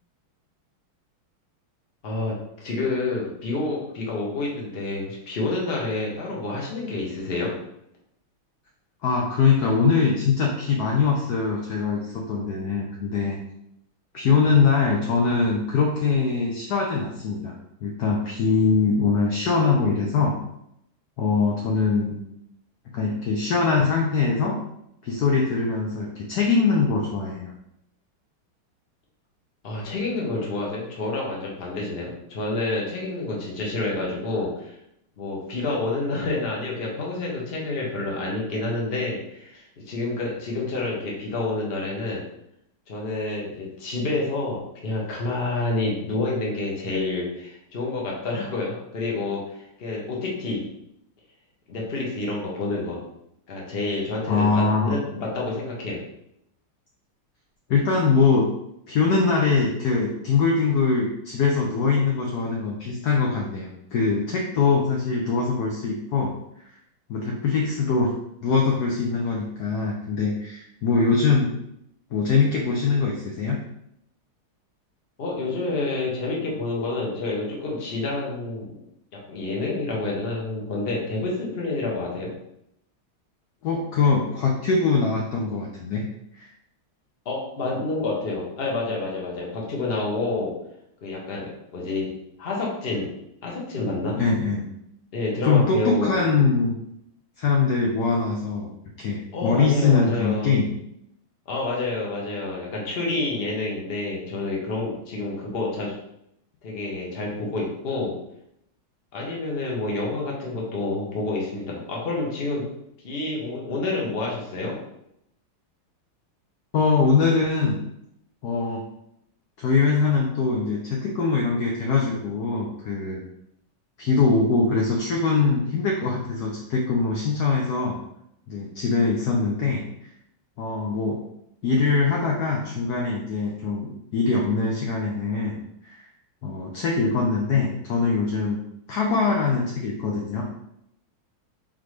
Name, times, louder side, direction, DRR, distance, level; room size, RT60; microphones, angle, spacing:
voice 1, 2.0-2.3 2.6-7.5 29.6-34.7 35.2-42.2 42.9-50.6 51.7-53.0 53.5-56.0 75.2-78.7 79.1-82.3 87.2-90.5 91.0-92.1 92.4-93.1 93.4-94.2 95.1-96.2 99.3-100.5 101.5-105.9 106.6-108.2 109.1-112.7 113.0-114.7, left 2 dB, 40° left, -3 dB, 0.9 m, -28 dB
voice 2, 9.0-13.4 14.1-17.5 17.8-20.4 21.2-22.2 22.9-24.6 25.0-27.5 54.3-55.0 57.7-58.5 58.9-66.3 67.1-68.1 68.4-71.5 72.1-73.6 83.6-86.0 86.4-86.5 94.1-94.7 95.4-96.7 97.4-98.7 99.0-100.7 116.7-117.8 118.4-118.8 119.6-123.2 124.0-128.0 128.5-129.8 130.6-131.2 131.6-136.1 136.4-138.6 138.9-140.4, left 4 dB, 75° left, -1 dB, 0.9 m, -22 dB
3.9 x 3.6 x 3.2 m, 0.78 s
omnidirectional pair, 2.3 m